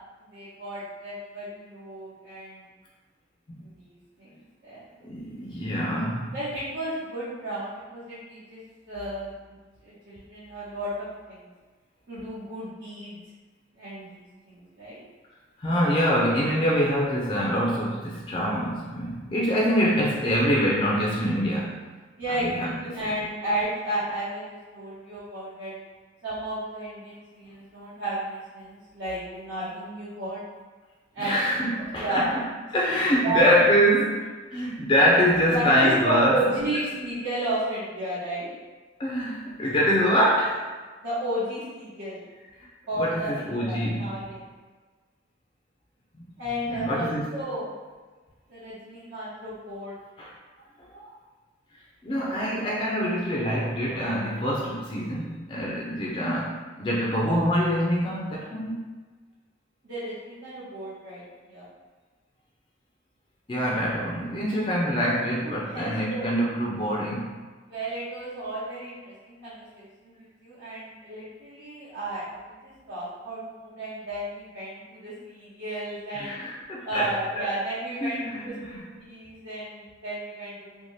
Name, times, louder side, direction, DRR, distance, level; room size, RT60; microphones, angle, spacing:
voice 1, 0.2-2.7 3.6-3.7 4.2-4.8 6.3-9.3 9.8-11.5 12.1-13.2 13.8-15.0 22.2-25.7 26.2-30.4 31.1-31.5 31.9-32.3 33.2-33.4 34.6-34.7 35.5-38.5 41.0-42.2 42.9-44.4 46.4-47.7 48.5-49.9 59.8-61.7 65.4-66.3 67.7-70.1 70.4-76.4 76.8-80.9, right 1 dB, 70° right, -12 dB, 0.9 m, -33 dB
voice 2, 5.0-6.3 15.6-21.8 22.3-23.1 31.2-32.4 32.7-36.4 39.0-40.6 42.6-42.7 43.0-44.1 46.2-46.4 46.7-47.2 50.2-50.3 50.9-51.0 52.0-58.8 63.5-67.4 76.1-77.5 78.0-78.8, equal, 25° left, -4 dB, 0.3 m, -25 dB
2.7 x 2.1 x 3.1 m, 1.4 s
head